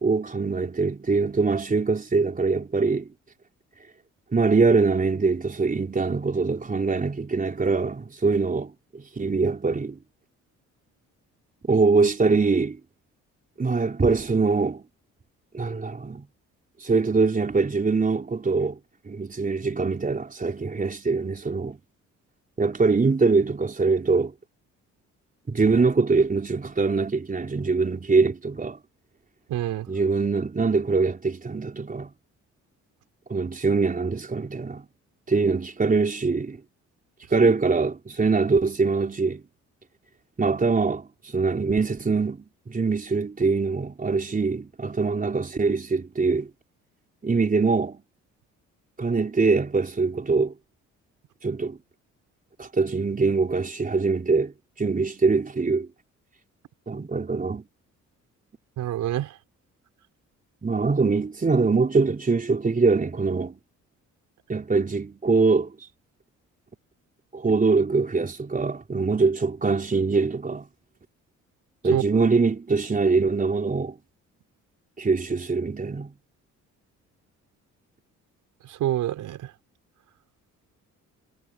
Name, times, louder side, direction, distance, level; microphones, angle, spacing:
voice 1, 0.0-3.1 4.3-10.0 11.7-12.8 13.6-14.8 15.5-16.3 16.8-18.8 19.0-21.8 22.6-24.3 25.5-28.8 29.9-32.1 33.3-34.9 35.3-36.6 37.3-39.4 40.4-46.5 47.2-48.0 49.0-50.5 51.4-51.8 52.6-55.9 56.9-57.6 60.6-63.6 64.5-65.7 67.3-70.6 71.8-74.0 75.0-76.1, right 4 dB, 25° right, 4.3 m, -23 dB
voice 2, 29.5-29.9 58.8-59.3 71.9-72.0 78.7-79.5, right 13 dB, 85° right, 5.2 m, -27 dB
cardioid pair, 90°, 30 cm